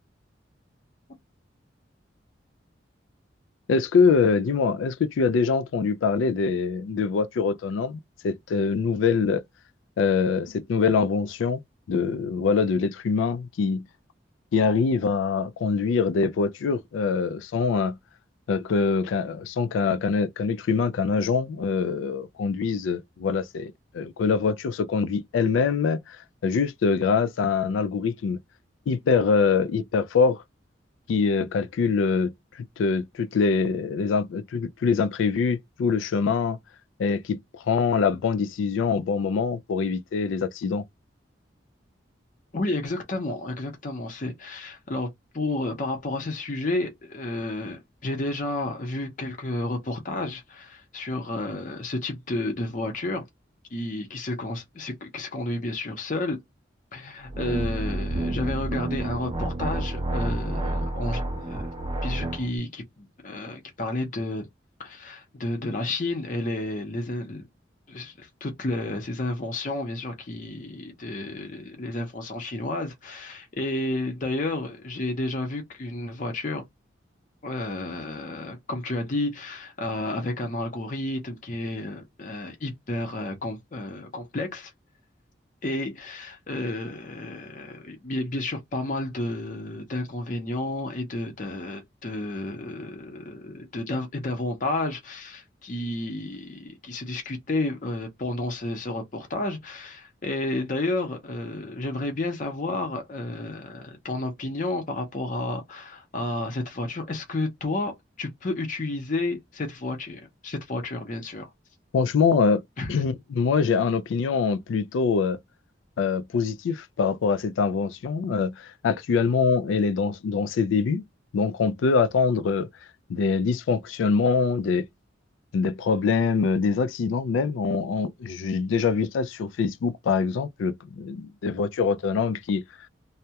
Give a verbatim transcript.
Est-ce que, euh, dis-moi, est-ce que tu as déjà entendu parler des, des voitures autonomes, cette euh, nouvelle, euh, cette nouvelle invention de, voilà, de l'être humain qui, qui arrive à conduire des voitures euh, sans, euh, euh, que, qu'un, sans qu'un, qu'un, qu'un être humain, qu'un agent euh, conduise, voilà, c'est, euh, que la voiture se conduit elle-même juste grâce à un algorithme hyper, euh, hyper fort qui euh, calcule euh, toutes, euh, toutes les, les imp- tous tous les imprévus, tout le chemin, et qui prend la bonne décision au bon moment pour éviter les accidents. Oui, exactement, exactement. C'est alors pour euh, par rapport à ce sujet, euh, j'ai déjà vu quelques reportages sur euh, ce type de, de voiture qui, qui se con- se- qui se conduit bien sûr seul. Euh, j'avais regardé un reportage euh, en- euh, puis- qui qui, euh, qui parlait de, de de la Chine et les les toutes les- ces inventions bien sûr qui de- les inventions chinoises. Et d'ailleurs, j'ai déjà vu qu'une voiture, euh, comme tu as dit, euh, avec un algorithme qui est euh, hyper euh, com- euh, complexe et euh, bien, bien sûr pas mal de d'inconvénients et de, de, de, de- d'av- et d'avantages qui, qui se discutaient euh, pendant ce, ce reportage. Et d'ailleurs, euh, j'aimerais bien savoir euh, ton opinion par rapport à, à cette voiture. Est-ce que toi, tu peux utiliser cette voiture? Cette voiture, bien sûr. Franchement, euh, moi j'ai une opinion plutôt euh, euh, positive par rapport à cette invention. Euh, actuellement, elle est dans, dans ses débuts, donc on peut attendre euh, des dysfonctionnements, des, des problèmes, euh, des accidents même. On- on- j'ai déjà vu ça sur Facebook, par exemple, euh, des voitures autonomes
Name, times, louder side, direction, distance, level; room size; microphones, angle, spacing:
voice 1, 3.7-9.4 10.0-11.6 11.9-13.8 14.5-18.0 18.5-26.2 26.4-28.4 28.9-30.4 31.1-36.6 37.0-40.8 111.9-112.6 112.9-115.4 116.0-121.0 121.3-122.7 123.1-124.9 125.5-132.6, left 5 dB, 90° left, 0.3 m, -24 dB
voice 2, 42.5-45.1 45.3-53.3 53.7-56.4 56.9-61.7 62.0-64.5 64.8-67.5 67.9-76.6 77.4-84.7 85.6-111.5 112.8-113.0, left 2 dB, 45° left, 0.6 m, -31 dB
sound 1, 57.3-62.5, right 1 dB, 25° right, 0.4 m, -29 dB
2.2 x 2.0 x 2.7 m
head